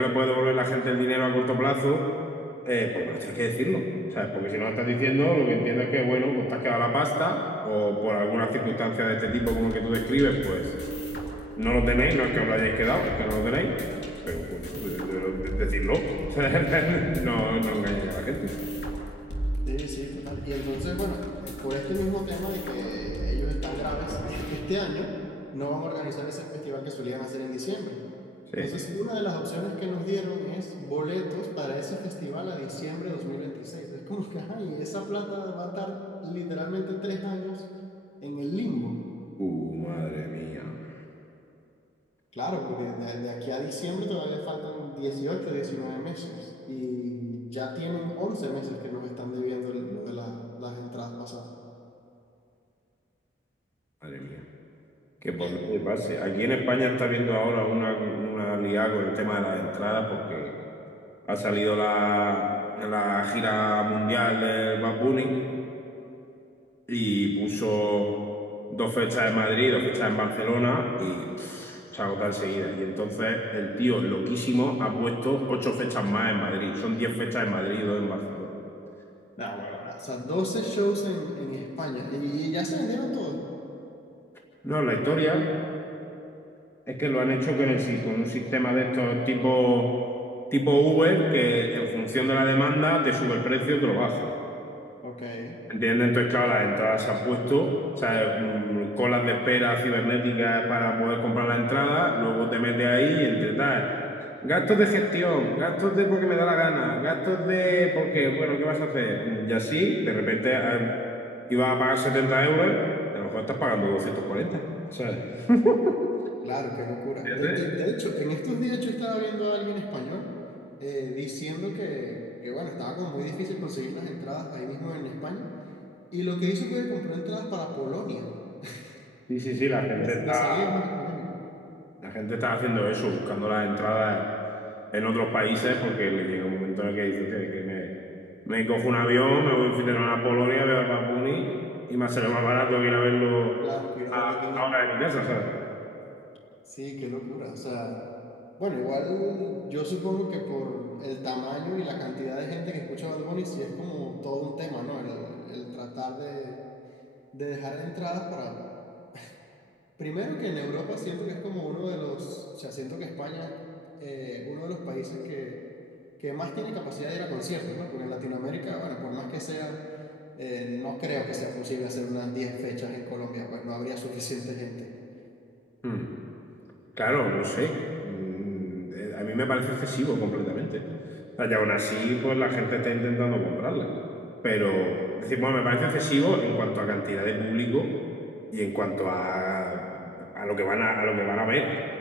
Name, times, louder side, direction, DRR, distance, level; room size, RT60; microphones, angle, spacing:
voice 1, 0.0-2.1 2.6-3.8 4.1-10.7 11.6-13.7 14.3-18.5 28.5-28.7 39.4-40.9 54.0-54.4 55.2-60.5 61.3-62.5 62.8-65.3 66.9-68.1 68.7-78.5 84.6-85.5 86.9-89.9 90.5-94.3 95.7-103.9 104.4-110.9 111.5-112.8 113.1-114.6 114.9-115.9 117.2-117.6 129.3-130.7 132.0-134.2 134.9-137.9 138.5-141.5 141.9-143.6 144.1-145.5 175.8-176.1 177.0-177.8 178.0-180.8 181.4-183.9 184.4-187.9 188.5-191.8, equal, 15° left, 0 dB, 2.3 m, -25 dB
sound 1, 9.2-24.6, right 1 dB, 65° left, 3.6 m, -34 dB
voice 2, 19.7-25.2 25.5-28.0 28.6-37.7 38.2-39.0 42.3-51.5 55.4-55.5 79.4-83.4 95.0-95.6 116.4-120.3 120.8-125.5 126.1-128.3 128.6-128.9 129.5-129.6 129.9-131.4 143.6-144.7 146.7-148.1 148.6-156.6 157.3-158.6 159.1-159.3 160.0-163.6 164.0-165.6 166.2-169.8 170.4-174.9, left 1 dB, 35° left, -1 dB, 2.0 m, -32 dB
27.5 x 11.0 x 9.3 m, 2.8 s
head